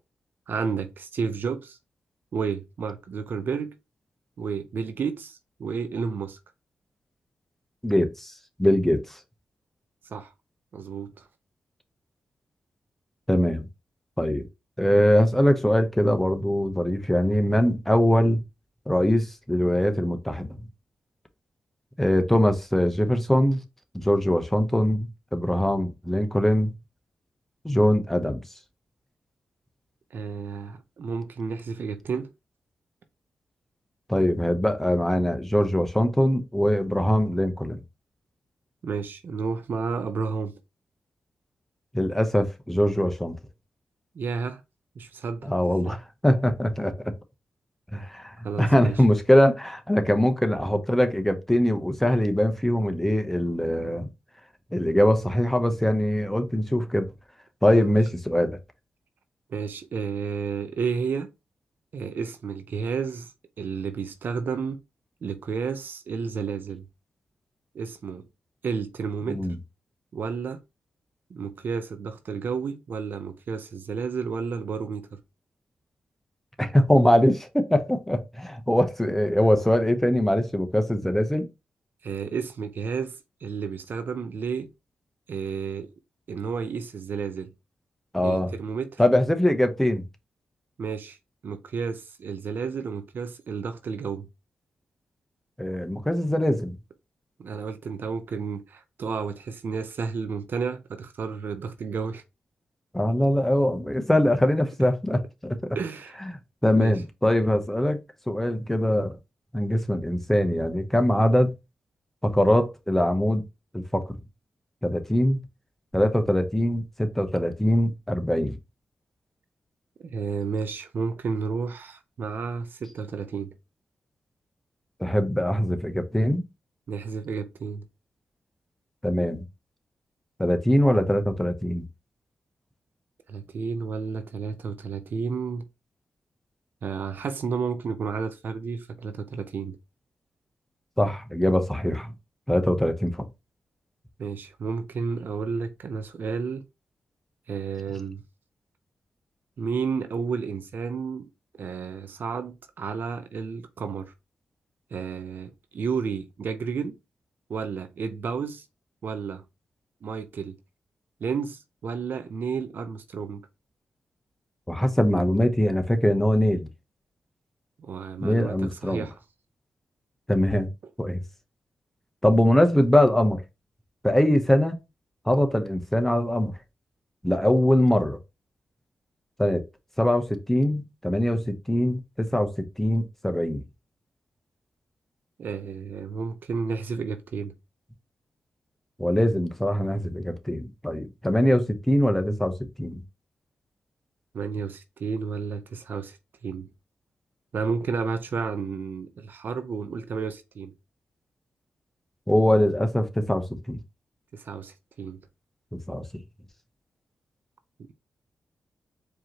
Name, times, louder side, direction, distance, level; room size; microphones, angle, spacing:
voice 1, 0.5-1.8 2.3-3.7 4.4-6.4 10.1-10.3 10.7-11.3 30.1-32.3 38.8-40.5 44.1-44.6 45.0-45.5 45.9-46.0 48.4-49.0 57.7-58.0 59.5-61.3 61.9-63.3 63.6-64.8 65.2-66.9 67.7-68.3 68.6-69.4 70.1-70.6 71.3-75.1 82.0-83.2 83.4-84.7 85.3-85.9 86.3-87.5 88.2-89.0 90.8-91.2 91.4-94.3 97.4-102.2 105.7-106.2 106.8-107.0 120.0-123.5 126.9-127.8 133.3-135.7 136.8-139.8 144.2-146.6 147.5-148.2 149.6-151.3 151.5-154.1 154.9-157.0 157.5-158.6 159.0-159.4 160.0-160.6 161.2-163.4 167.8-169.2 185.4-187.5 194.3-196.2 196.4-196.7 197.5-200.7 204.3-205.2, right 5 dB, 70° right, 0.6 m, -31 dB
voice 2, 7.8-8.3 8.6-9.2 13.3-13.7 14.2-14.5 14.8-18.4 18.9-20.7 22.0-23.6 23.9-26.7 27.6-28.4 34.1-37.8 41.9-43.4 45.4-47.1 47.9-54.1 54.7-57.1 57.6-58.6 69.3-69.5 76.6-81.5 88.1-88.5 89.0-90.1 95.6-96.8 102.9-105.8 106.6-108.0 108.3-109.2 109.5-111.5 112.2-113.4 113.7-114.2 114.8-115.4 115.9-118.6 125.0-126.4 129.0-129.4 130.4-131.9 141.0-142.1 142.5-143.3 164.7-166.7 168.2-169.1 170.3-170.7 171.0-171.2 172.2-173.4 174.0-174.8 175.3-176.5 177.2-178.2 179.4-179.6 180.0-183.6 189.0-193.0 202.3-203.8 205.7-206.2, left 1 dB, 10° left, 0.9 m, -22 dB
4.7 x 3.0 x 2.9 m
supercardioid pair, 50°, 4 cm